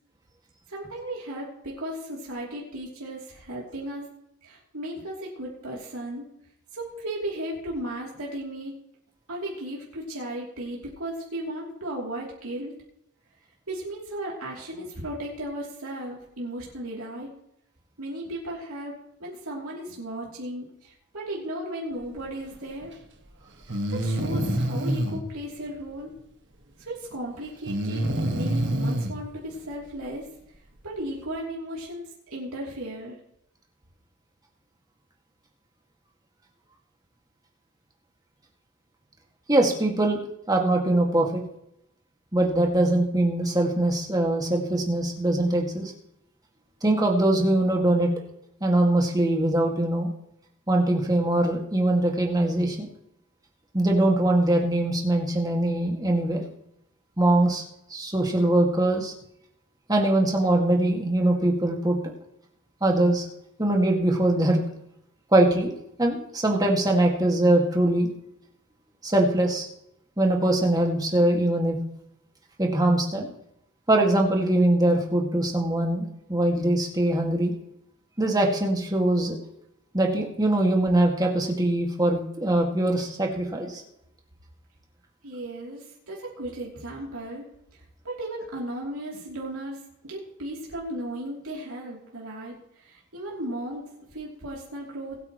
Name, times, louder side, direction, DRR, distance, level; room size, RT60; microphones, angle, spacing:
voice 1, 0.7-4.1 4.4-6.2 6.7-8.8 9.3-12.7 13.7-17.3 18.0-18.9 19.2-22.9 23.9-26.1 26.8-28.0 28.3-30.3 30.8-33.2 85.2-87.5 88.0-93.8 94.1-95.2, right 1 dB, 70° right, -4 dB, 3.1 m, -35 dB
Breathing, 22.8-22.9 23.7-25.2 27.7-29.1, right 1 dB, 55° right, 1.6 m, -26 dB
voice 2, 39.5-40.2 40.5-41.4 42.3-45.9 46.8-48.1 48.6-50.1 50.7-52.9 53.7-56.4 57.2-57.6 57.9-59.1 59.9-62.0 62.8-63.3 63.6-64.6 65.3-65.7 66.0-68.1 69.0-69.7 70.2-71.8 72.6-73.3 73.9-77.5 78.2-79.4 79.9-83.8, right 1 dB, 15° right, 1 dB, 2.0 m, -22 dB
21.5 x 9.0 x 3.1 m, 0.79 s
head